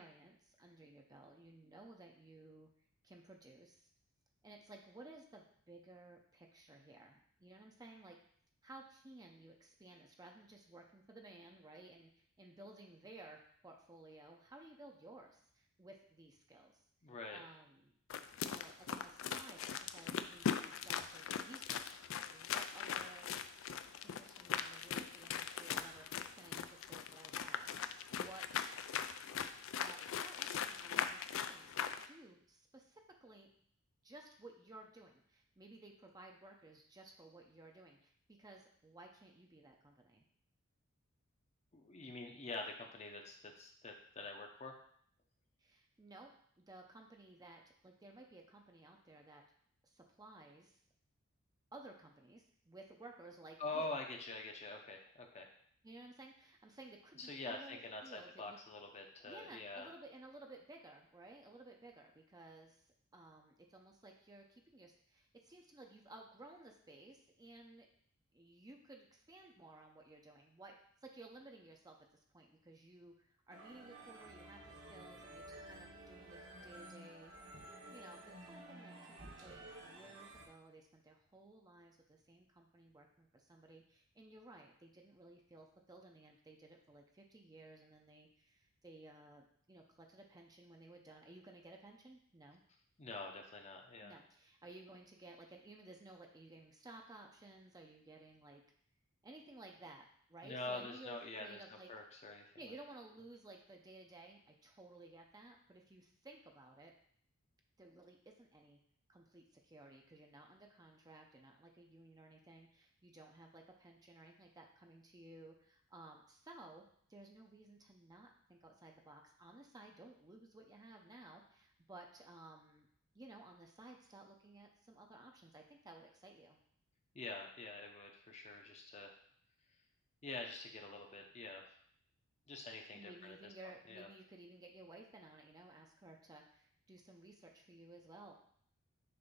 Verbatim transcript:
experience under your belt. You know that you can produce. And it's like, what is the bigger picture here? You know what I'm saying? Like, how can you expand this rather than just working for the band, right? And, and building their portfolio. How do you build yours with these skills? Right. Um, uh, as an aside, just what you're doing. Maybe they provide workers just for what you're doing. Because why can't you be that company? You mean, yeah, the company that's that's that, that I work for? No, the company that, like, there might be a company out there that supplies other companies with workers like Oh, you. I get you, I get you. Okay, okay. You know what I'm saying? I'm saying the So yeah, thinking outside the box a little bit. Uh, yeah, yeah, a little bit, and a little bit bigger, right? A little bit bigger, because um, it's almost like you're keeping your. It seems to me like you've outgrown the space, and you could expand more on what you're doing. Why? It's like you're limiting yourself at this point because you are meeting the core, you have the skills, and you're just kind of doing the day-to-day. You know, the kind of thing that people years ago, they spent their whole lives with the same company working for somebody. And you're right, they didn't really feel fulfilled in the end. They did it for like fifty years, and then they, they, uh, you know, collected a pension when they were done. Are you going to get a pension? No. No, definitely not. Yeah. No. Are you going to get like an, even there's no like, are you getting stock options? Are you getting like anything like that? Right? No, so there's no, yeah, there's of, no like, perks or anything. Yeah, like you don't want to lose like the day to day. I totally get that. But if you think about it, there really isn't any complete security because you're not under contract, you're not like a union or anything, you don't have like a pension or anything like that coming to you. Um, so there's no reason to not think outside the box. On the side, don't lose what you have now, but um, you know, on the side, start looking at some other options. I think that would excite you. Yeah, yeah, it would for sure. Just to, yeah, just to get a little bit, yeah, just anything maybe different at this your, point. Yeah. Maybe you could even get your wife in on it. You know, ask her to do some research for you as well.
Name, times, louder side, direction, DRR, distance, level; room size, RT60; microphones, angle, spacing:
voice 1, 0.0-2.7 3.0-3.9 4.4-8.2 8.6-16.8 17.3-17.9 18.4-23.3 24.0-28.8 29.8-33.5 34.0-40.3 45.6-49.4 49.8-50.8 51.7-53.9 55.8-58.6 59.2-62.9 63.1-67.9 68.3-70.8 71.0-72.0 72.3-77.3 77.9-92.6 94.0-98.6 99.2-101.9 102.6-106.9 107.8-108.8 109.1-122.9 123.1-126.6 132.9-138.3, right 2 dB, 20° right, 2 dB, 0.6 m, -57 dB
voice 2, 17.0-17.4 41.7-44.7 53.6-55.5 57.2-59.9 93.0-94.1 100.4-101.6 101.9-102.4 127.1-129.1 130.2-131.6 132.5-134.1, left 2 dB, 30° left, 3 dB, 0.7 m, -46 dB
sound 1, 18.1-32.1, left 8 dB, 65° left, 0.4 m, -40 dB
sound 2, 73.5-80.5, right 1 dB, 65° right, 1.4 m, -54 dB
6.7 x 2.7 x 5.4 m, 0.63 s
head